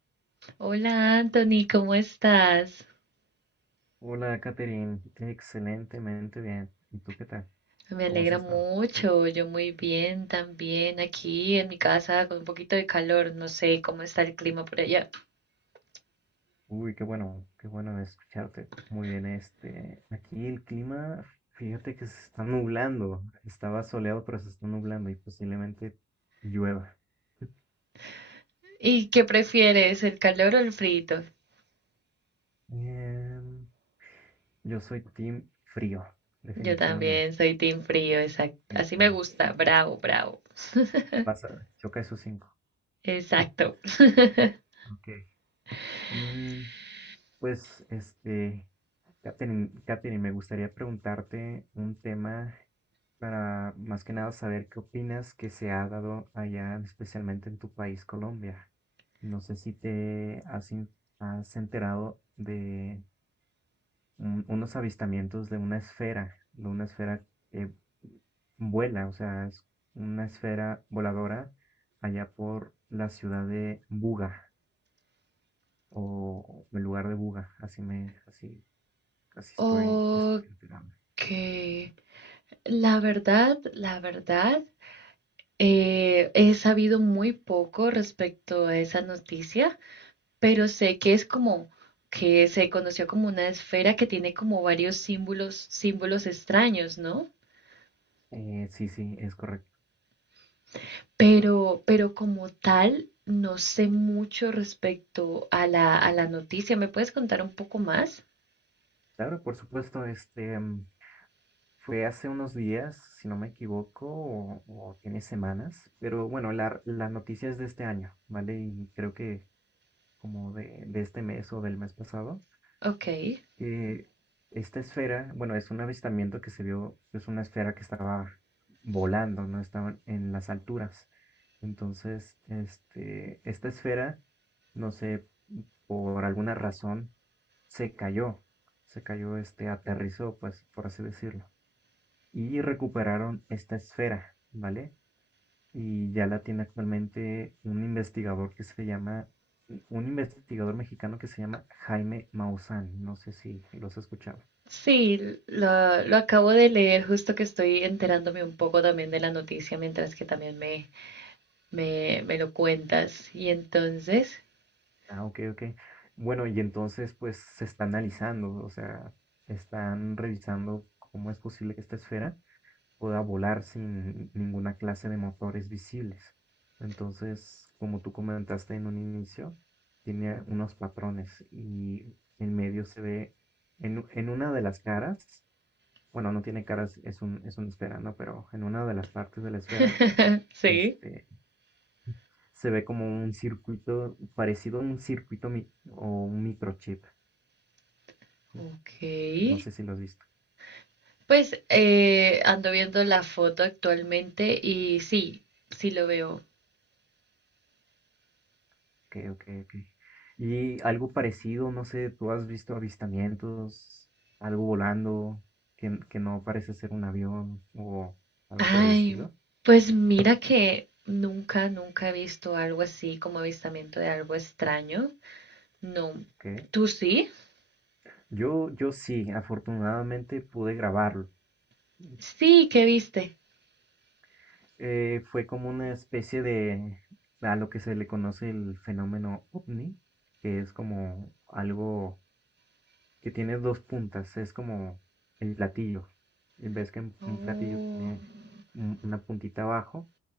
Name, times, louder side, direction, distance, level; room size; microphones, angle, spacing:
voice 1, 0.6-2.8 7.9-15.0 19.0-19.1 28.0-28.4 28.7-31.3 36.6-40.3 40.6-41.3 43.0-44.5 45.7-47.1 79.6-80.4 81.2-81.9 82.1-82.4 82.7-85.1 85.6-90.1 90.4-91.6 92.1-97.2 100.7-103.0 103.3-108.2 122.8-123.4 154.7-161.3 161.7-164.4 189.7-190.9 198.6-199.6 200.6-200.8 201.3-205.3 205.8-206.4 218.6-219.2 219.6-220.8 221.1-225.4 225.8-226.2 226.7-227.3 232.2-233.3 247.2-248.4, right 4 dB, 35° right, 0.7 m, -24 dB
voice 2, 4.0-7.0 7.3-7.4 8.1-8.6 16.7-19.9 20.3-25.9 26.4-26.9 27.4-27.5 32.7-33.7 34.0-34.3 34.6-36.1 36.4-37.2 38.7-39.1 41.3-42.5 43.4-43.5 45.0-45.2 46.1-46.7 47.4-48.6 49.2-52.6 53.2-58.7 59.2-60.9 61.2-62.1 62.4-63.0 64.2-67.2 67.5-67.7 68.0-68.2 68.6-69.6 70.0-71.5 72.0-74.5 75.9-78.6 79.4-80.2 80.7-80.9 98.3-99.6 109.2-111.3 111.8-119.4 120.2-122.4 123.6-124.0 124.5-128.4 128.8-131.2 131.6-134.1 134.7-135.2 135.5-135.6 135.9-137.1 137.7-138.4 138.9-141.5 142.3-144.9 145.7-149.3 149.7-154.4 165.1-169.1 169.5-170.8 171.1-172.7 173.0-176.3 176.8-179.6 180.1-182.1 182.4-183.3 183.8-185.4 186.1-189.9 190.7-191.2 192.6-197.1 198.5-198.6 199.4-200.1 209.1-214.0 214.4-215.4 215.8-218.1 218.5-219.3 226.4-226.6 228.1-231.3 232.0-232.2 234.4-237.0 237.4-239.9 240.4-242.1 243.2-244.9 245.4-246.1 246.6-248.2 248.7-250.0, right 1 dB, 5° right, 0.4 m, -34 dB
2.5 x 2.0 x 3.2 m
cardioid pair, 65°, 31 cm